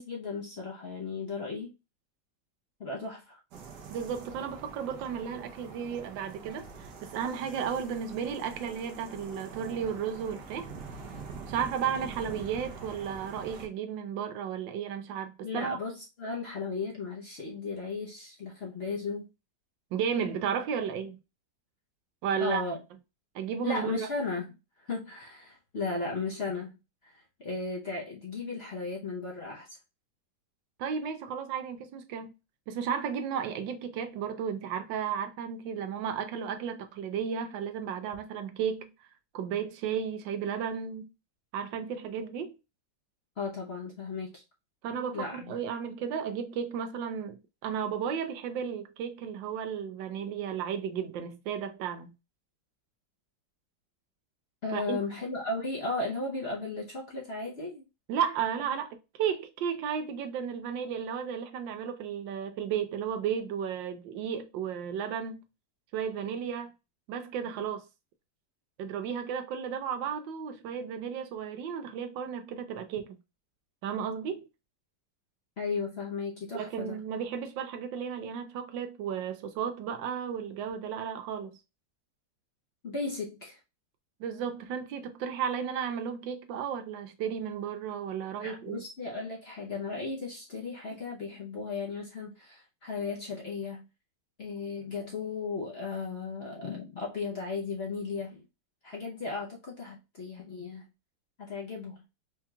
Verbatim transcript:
جدا الصراحة، يعني ده رأيي، هتبقى تحفة. بالظبط، فانا بفكر برضه اعمل لها الاكله دي بعد كده. بس اهم حاجه اول بالنسبه لي الاكله اللي هي بتاعه التورلي والرز والفراخ. مش عارفه بقى اعمل حلويات ولا رايك اجيب من بره ولا ايه، انا مش عارفه بس لا انا. بص بقى الحلويات، معلش ادي العيش لخبازه. جامد، بتعرفي ولا ايه ولا اه. اجيبه من لا مش بره؟ انا. لا لا مش انا. إيه، تع- تجيبي الحلويات من بره احسن. طيب ماشي خلاص عادي مفيش مشكله. بس مش عارفه اجيب نوع ايه، اجيب كيكات برضو؟ انت عارفه عارفه انت لما هما اكلوا اكله تقليديه فلازم بعدها مثلا كيك، كوبايه شاي، شاي بلبن. عارفه انت الحاجات دي. اه طبعا فهماكي. فانا بفكر لا. قوي اعمل كده، اجيب كيك مثلا. انا بابايا بيحب الكيك اللي هو الفانيليا العادي جدا الساده بتاعنا. فانت. أم حلو قوي، اه اللي هو بيبقى بالشوكليت عادي. لا لا لا، كيك كيك عادي جدا الفانيليا اللي هو زي اللي احنا بنعمله في ال- في البيت، اللي هو بيض ودقيق ولبن، شويه فانيليا، بس كده خلاص. اضربيها كده كل ده مع بعضه وشويه فانيليا صغيرين ودخليها الفرن كده تبقى كيكه. فاهمه قصدي؟ ايوه فهماكي، تحفة لكن ده. ما بيحبش بقى الحاجات اللي هي مليانه شوكليت وصوصات بقى والجو ده، لا لا خالص. بيسك. بالظبط، فانتي تقترحي عليا ان انا اعمل لهم كيك بقى ولا اشتري من بره ولا رايك لا ايه؟ بصي اقول لك حاجة، انا رأيي تشتري حاجة بيحبوها، يعني مثلا حلويات شرقية. إيه، جاتو آه، ابيض عادي فانيليا. الحاجات دي اعتقد هت يعني هتعجبهم.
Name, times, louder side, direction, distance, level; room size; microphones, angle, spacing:
voice 1, 0.0-1.7 2.8-3.4 15.4-19.3 22.3-22.8 23.6-26.8 27.0-29.8 43.4-44.4 45.1-45.5 54.6-57.9 75.6-77.0 82.8-83.6 88.4-93.9 94.4-98.4 98.8-100.9 101.4-102.0, left 4 dB, 50° left, 0.8 m, -35 dB
sound 1, 3.5-13.7, right 5 dB, 70° right, 1.3 m, -45 dB
voice 2, 3.9-10.7 11.5-15.8 19.9-21.2 22.2-22.6 23.3-24.1 30.8-32.3 32.7-38.9 39.3-41.1 41.5-42.6 44.8-52.1 54.7-55.0 58.1-65.4 65.9-66.7 67.1-67.9 68.8-73.1 73.8-74.5 76.5-81.6 84.2-88.8, right 7 dB, 90° right, 1.4 m, -34 dB
4.7 x 2.9 x 2.3 m
omnidirectional pair, 1.9 m